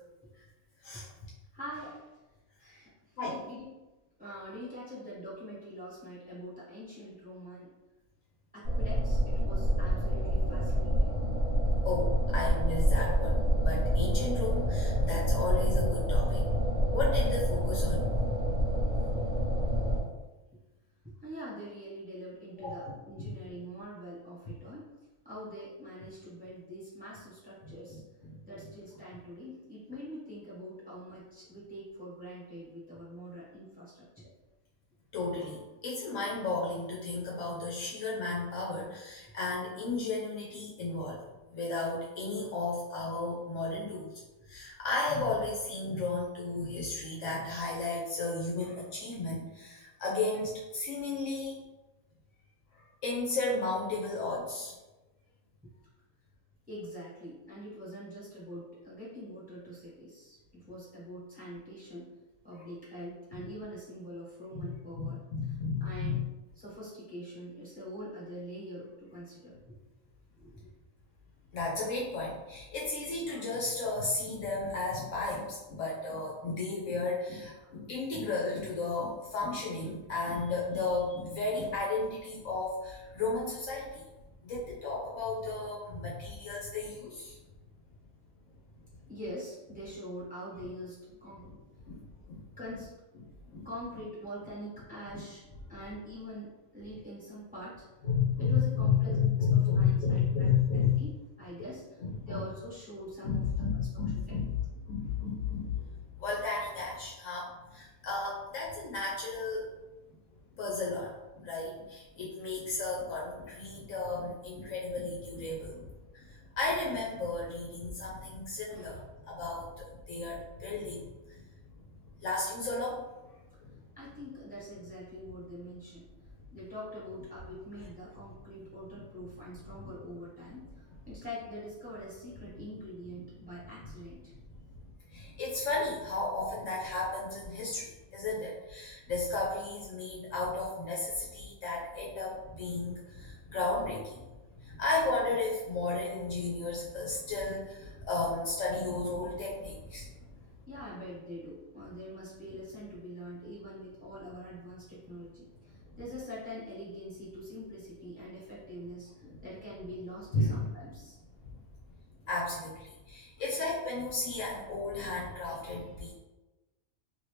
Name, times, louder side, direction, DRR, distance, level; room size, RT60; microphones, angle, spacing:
voice 1, 1.5-2.1 2.6-2.9 3.2-3.7 4.2-7.7 8.5-11.2 21.2-24.9 25.2-28.0 28.4-34.3 56.7-62.1 62.4-65.2 65.8-66.2 66.6-69.6 70.4-70.7 77.6-77.8 89.1-91.8 92.6-92.9 93.6-97.8 98.4-101.1 101.4-103.5 103.7-103.9 104.1-104.2 118.7-119.0 124.0-126.1 126.5-134.3 150.7-161.2, equal, 5° right, -8 dB, 1.1 m, -44 dB
sound 1, 8.6-20.0, equal, 55° right, 0.9 m, -27 dB
voice 2, 11.8-16.5 16.9-18.1 22.6-22.9 27.6-28.4 35.1-41.2 41.5-44.2 44.5-51.7 52.7-54.7 62.5-62.6 63.3-63.4 64.5-64.7 64.9-66.2 71.5-84.1 84.4-87.4 91.4-91.5 91.9-92.4 93.5-93.7 98.0-101.1 102.0-102.4 103.2-105.9 106.2-109.7 110.5-115.9 116.1-121.4 122.2-123.7 129.8-129.9 132.5-132.6 135.1-144.3 144.5-150.3 155.8-156.0 159.2-159.4 160.3-160.7 162.3-166.1, left 4 dB, 70° left, -3 dB, 0.9 m, -33 dB
2.8 x 2.6 x 3.2 m, 1.1 s
omnidirectional pair, 1.5 m